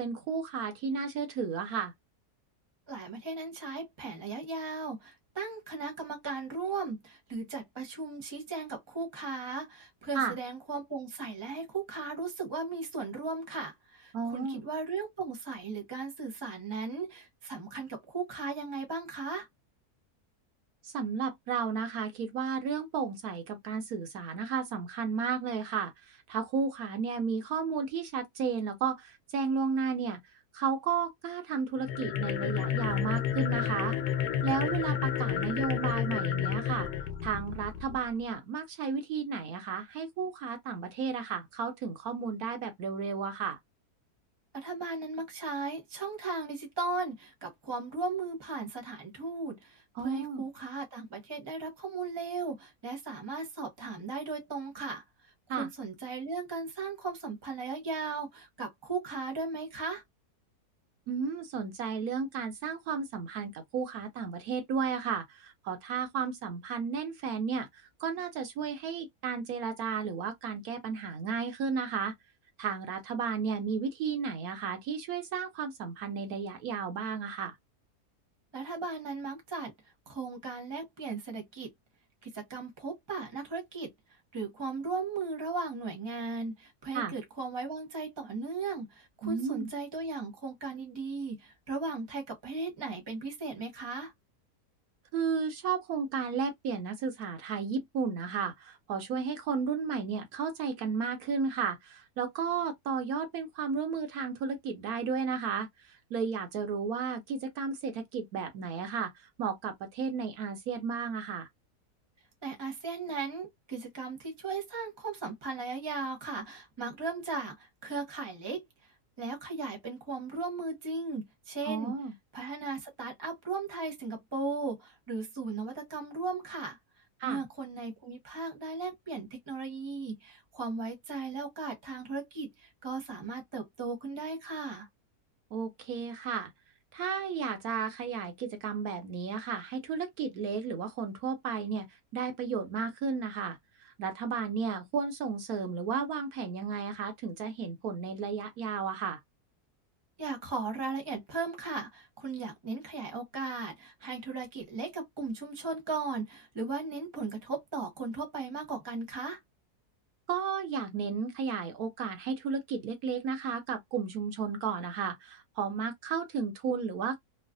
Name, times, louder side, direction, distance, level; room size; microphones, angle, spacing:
voice 1, 0.0-1.9 10.1-10.3 14.1-14.6 20.8-30.2 30.5-34.0 34.4-36.9 37.2-43.6 50.0-50.5 55.5-55.7 61.1-72.1 72.6-77.6 86.9-87.1 89.2-89.7 95.1-111.5 121.6-122.1 127.2-127.4 135.5-136.5 136.9-149.2 160.3-167.2, right 6 dB, 75° right, 1.1 m, -33 dB
voice 2, 2.9-19.5 44.5-60.0 78.5-79.7 80.1-81.7 82.2-83.9 84.3-94.1 112.4-118.7 119.2-121.9 122.3-126.8 127.2-134.9 150.2-159.4, right 4 dB, 20° right, 0.8 m, -37 dB
sound 1, 31.8-38.0, left 9 dB, 85° left, 1.2 m, -31 dB
3.1 x 2.0 x 2.4 m
omnidirectional pair, 1.7 m